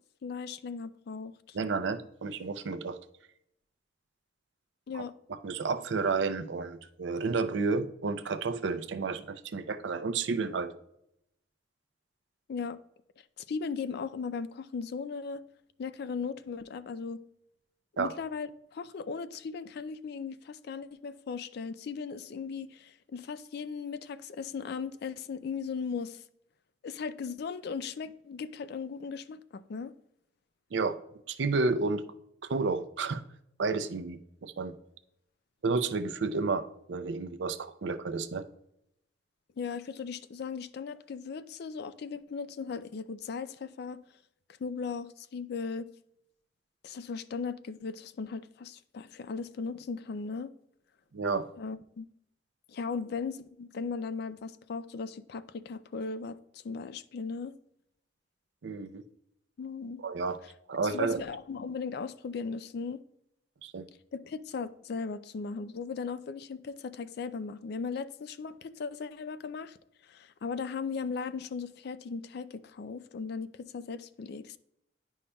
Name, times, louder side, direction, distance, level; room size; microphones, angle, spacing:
voice 1, 0.2-1.6 4.9-5.1 12.5-12.8 13.5-15.4 15.8-17.2 18.0-26.2 26.8-29.9 39.6-44.0 44.6-45.9 46.8-50.5 51.6-52.1 52.7-57.5 59.6-60.0 60.8-63.0 64.1-69.8 70.1-74.6, left 5 dB, 60° left, 0.4 m, -37 dB
voice 2, 1.5-3.0 4.9-5.0 5.4-10.7 18.0-18.1 30.7-31.0 31.3-32.0 32.5-33.2 33.6-34.7 35.6-38.5 51.1-51.5 58.6-59.0 60.0-60.4 60.7-61.2 63.6-63.9, right 4 dB, 75° right, 0.5 m, -31 dB
9.8 x 5.4 x 2.2 m
head